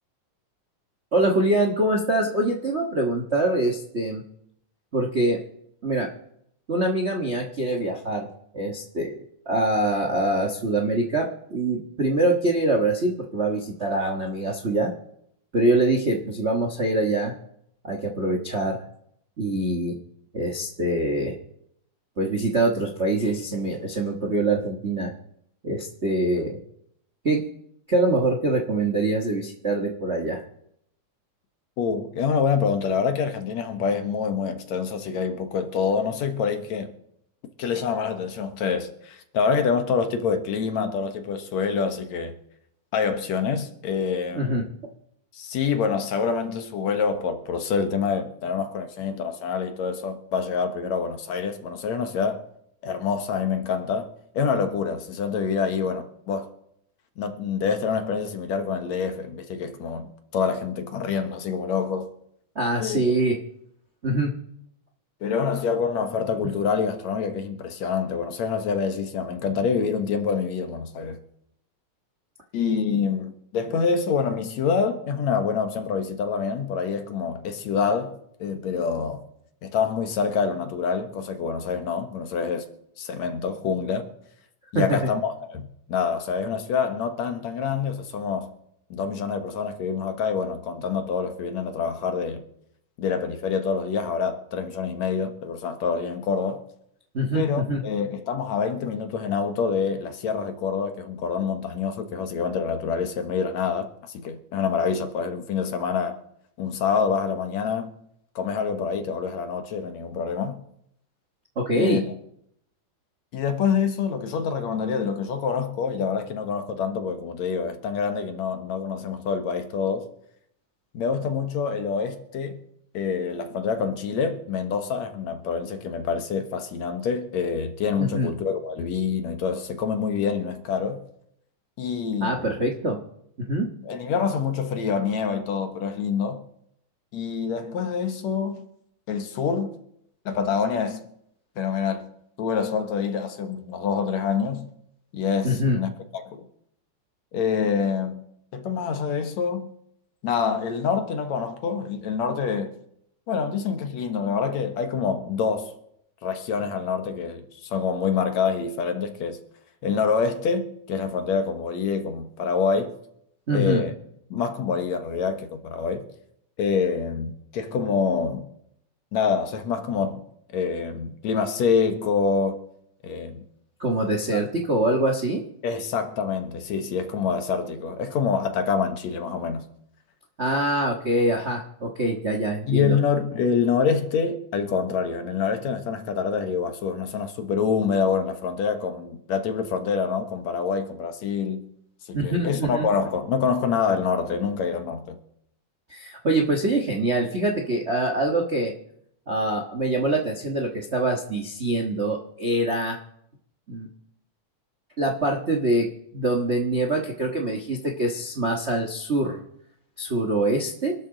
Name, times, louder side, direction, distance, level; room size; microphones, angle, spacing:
voice 1, 1.1-4.2 4.9-5.4 5.8-6.1 6.7-9.2 9.4-14.9 15.5-17.3 17.8-18.8 19.4-20.0 20.3-21.3 22.2-25.1 25.6-26.6 27.2-27.4 27.9-30.4 44.3-44.6 62.5-63.4 64.0-64.4 84.7-85.1 97.1-97.8 111.5-112.0 128.0-128.3 132.2-133.0 133.4-133.7 145.4-145.8 163.5-163.8 173.8-175.4 180.4-183.0 192.1-192.8 195.9-198.7 199.3-203.0 203.7-203.9 205.0-205.9 206.1-209.4 210.0-210.9, right 1 dB, 45° right, 0.8 m, -24 dB
voice 2, 31.8-36.9 37.6-42.3 42.9-44.7 45.3-52.4 52.8-56.5 57.2-62.1 62.8-63.0 65.2-71.2 72.5-79.2 79.6-82.7 83.0-84.1 84.7-88.5 88.9-92.4 93.0-96.6 97.3-103.9 104.1-106.2 106.6-107.9 108.4-110.6 111.8-112.1 113.3-120.1 120.9-122.6 122.9-131.0 131.8-132.5 133.8-136.4 137.1-138.6 139.1-139.7 140.3-141.0 141.6-142.1 142.4-144.7 145.1-146.4 147.3-148.2 148.5-149.7 150.2-152.7 153.3-155.7 156.2-159.4 159.8-162.9 163.5-163.9 164.3-166.1 166.6-168.5 169.1-170.2 170.5-172.6 173.0-173.4 174.3-174.4 175.6-179.6 182.7-191.7 192.1-195.2, left 6 dB, 65° left, 2.4 m, -26 dB
25.5 x 12.5 x 3.9 m
omnidirectional pair, 3.5 m